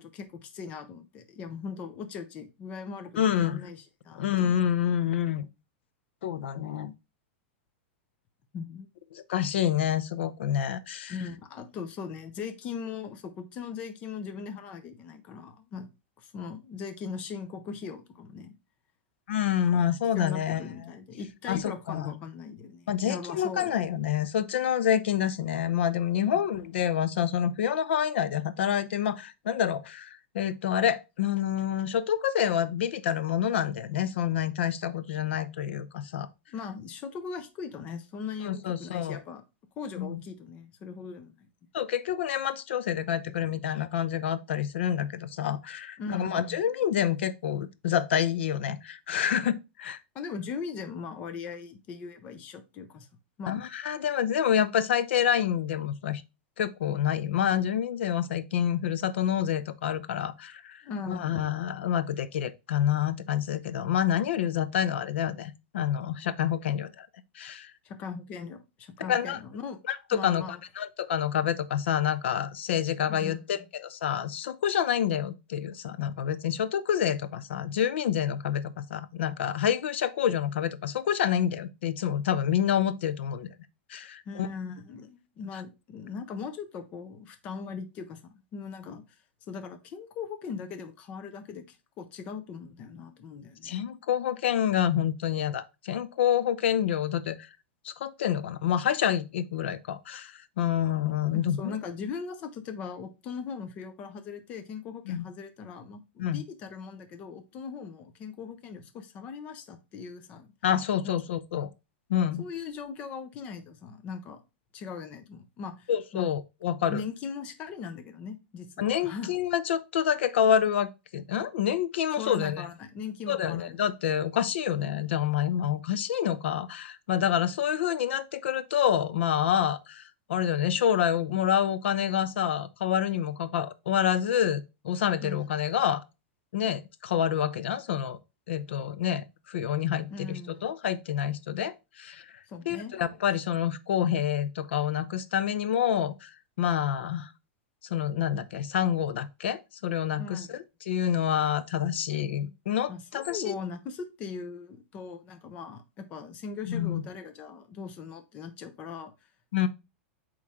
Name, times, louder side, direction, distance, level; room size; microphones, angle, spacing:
voice 1, 0.0-4.6 8.5-8.9 11.1-15.9 16.2-18.6 19.5-19.8 20.1-23.7 26.2-26.4 36.5-39.4 39.8-41.5 46.0-46.6 50.1-53.1 53.4-53.6 60.8-61.4 67.8-69.8 70.1-70.6 73.1-73.4 84.3-89.0 89.5-93.9 101.3-110.5 111.0-111.1 112.4-114.4 114.7-116.3 116.9-119.3 122.2-123.8 135.2-135.5 140.1-140.7 142.5-143.0 150.2-150.5 152.9-159.1, left 5 dB, 20° left, 0.6 m, -39 dB
voice 2, 3.2-3.7 4.1-5.5 6.2-6.9 9.1-11.1 19.3-20.6 21.5-22.1 22.9-36.3 38.4-39.2 40.0-40.2 41.7-50.0 53.5-56.2 56.6-67.1 67.3-67.7 69.1-69.4 69.9-83.5 83.9-84.5 93.6-97.5 97.8-101.8 105.1-105.3 106.2-106.4 110.6-111.7 112.1-112.4 115.9-117.0 118.8-122.7 123.3-130.0 130.3-136.0 136.5-138.2 138.5-142.3 142.7-146.3 146.6-147.3 147.9-150.6 150.9-153.5 156.7-157.0 159.5-159.7, left 9 dB, 75° left, 0.6 m, -28 dB
8.4 x 3.1 x 3.5 m
supercardioid pair, 175°, 6 cm